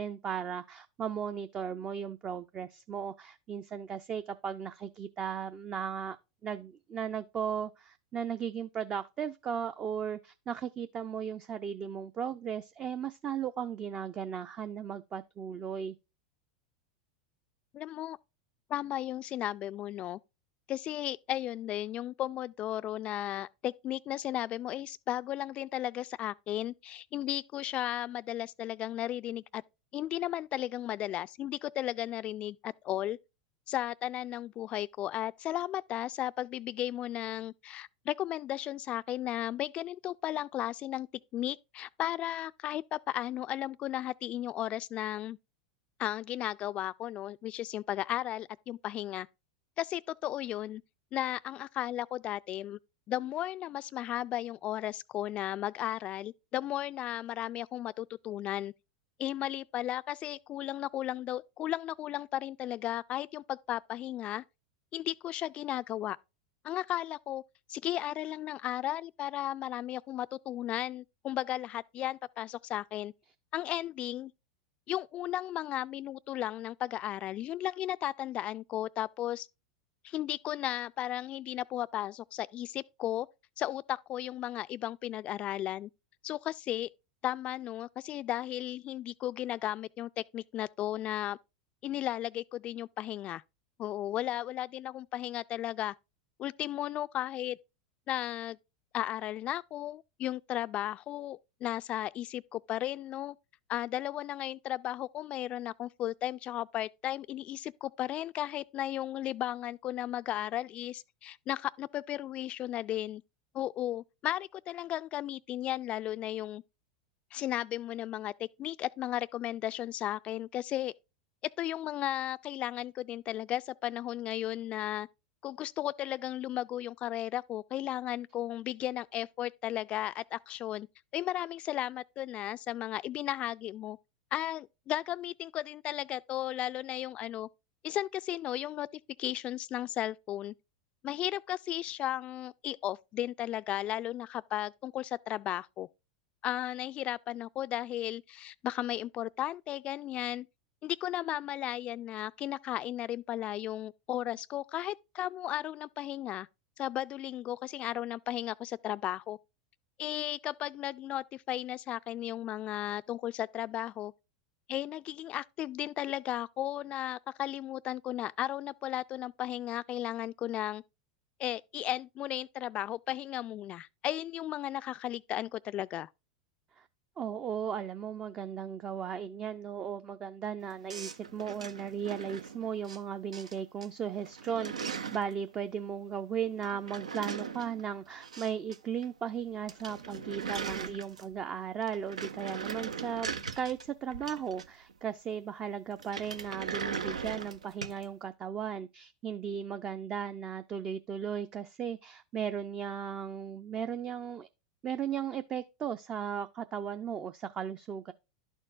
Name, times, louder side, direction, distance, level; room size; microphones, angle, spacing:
voice 1, 0.0-6.2 6.4-15.9 176.8-176.9 177.2-193.3 193.6-204.5 204.8-208.1, right 8 dB, 30° right, 0.4 m, -36 dB
voice 2, 17.7-18.2 18.7-20.2 20.7-29.6 29.9-33.2 33.7-41.1 41.3-45.4 46.0-49.3 49.8-50.8 51.1-52.8 53.1-58.7 59.2-64.4 64.9-66.2 66.6-67.4 67.7-73.1 73.5-74.3 74.9-79.5 80.0-83.3 83.6-85.9 86.2-86.9 87.2-91.4 91.8-93.4 93.8-95.9 96.4-97.6 98.1-98.6 98.9-103.4 103.7-113.2 113.5-116.6 117.3-120.9 121.6-125.1 125.4-130.9 131.1-134.0 134.3-137.5 137.8-138.9 139.2-140.5 141.0-145.9 146.4-150.5 150.8-156.5 156.8-159.4 160.0-164.1 164.7-170.8 171.4-176.1, left 13 dB, 35° left, 0.3 m, -35 dB
sound 1, 180.9-183.0 183.3-183.9 184.1-185.3 186.6-188.8 189.0-189.1 189.4-189.5 189.7-191.4 191.8-194.9 196.0-198.0, right 6 dB, 85° right, 0.4 m, -39 dB
12.0 x 4.5 x 2.4 m
hypercardioid pair, 90°, 3 cm